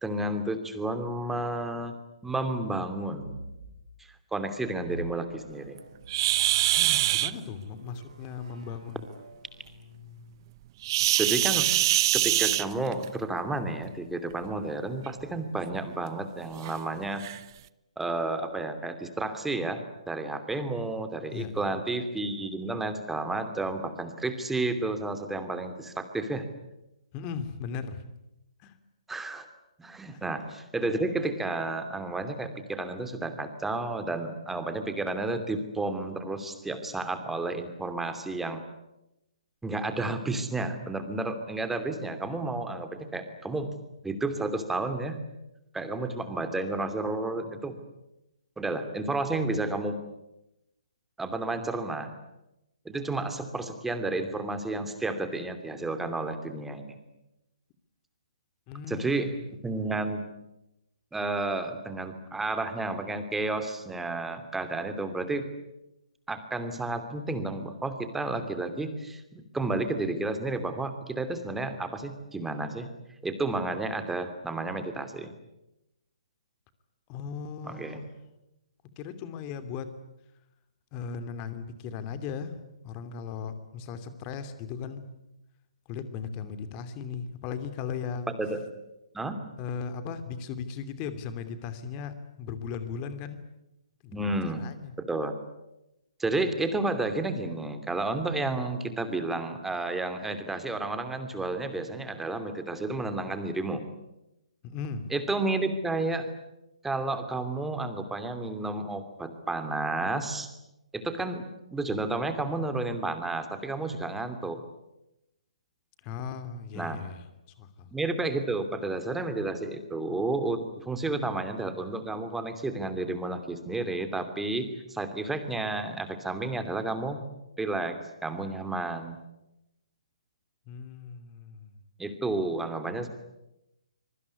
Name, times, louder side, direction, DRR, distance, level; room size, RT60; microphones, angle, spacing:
voice 1, 0.0-2.0 2.2-3.4 4.3-5.8 11.2-11.7 12.1-17.3 18.0-19.8 20.1-26.5 29.1-29.5 29.8-38.6 39.6-43.7 44.0-45.2 45.7-47.8 48.6-50.0 51.2-52.1 52.8-57.0 58.9-59.3 59.6-60.2 61.1-65.4 66.3-72.9 73.2-75.3 77.6-78.0 88.4-88.6 89.1-89.4 94.1-94.7 95.0-95.3 96.2-103.8 105.1-106.3 106.8-110.5 110.9-111.4 111.7-114.6 116.7-117.0 117.9-127.2 127.6-128.0 128.2-129.2 132.0-133.1, right 2 dB, 5° right, 8 dB, 2.7 m, -31 dB
sound 1, 2.9-3.8 4.6-10.7, right 2 dB, 75° right, 6.1 m, -45 dB
sound 2, 6.1-7.3 10.8-13.1 14.3-14.5 15.1-15.2 15.7-15.8 16.6-16.7 17.2-17.4, right 15 dB, 35° right, 0.9 m, -24 dB
voice 2, 6.8-9.0 21.3-21.7 27.1-28.0 28.6-28.8 30.1-30.2 58.7-59.4 77.1-78.1 79.0-79.9 80.9-82.6 82.8-85.1 85.9-88.4 89.6-93.4 94.0-94.9 104.6-105.1 116.0-117.2 117.6-117.9 130.7-131.7, left 6 dB, 25° left, 10 dB, 2.8 m, -37 dB
25.0 x 23.5 x 9.7 m, 0.92 s
figure-of-eight pair, 135°, 4 cm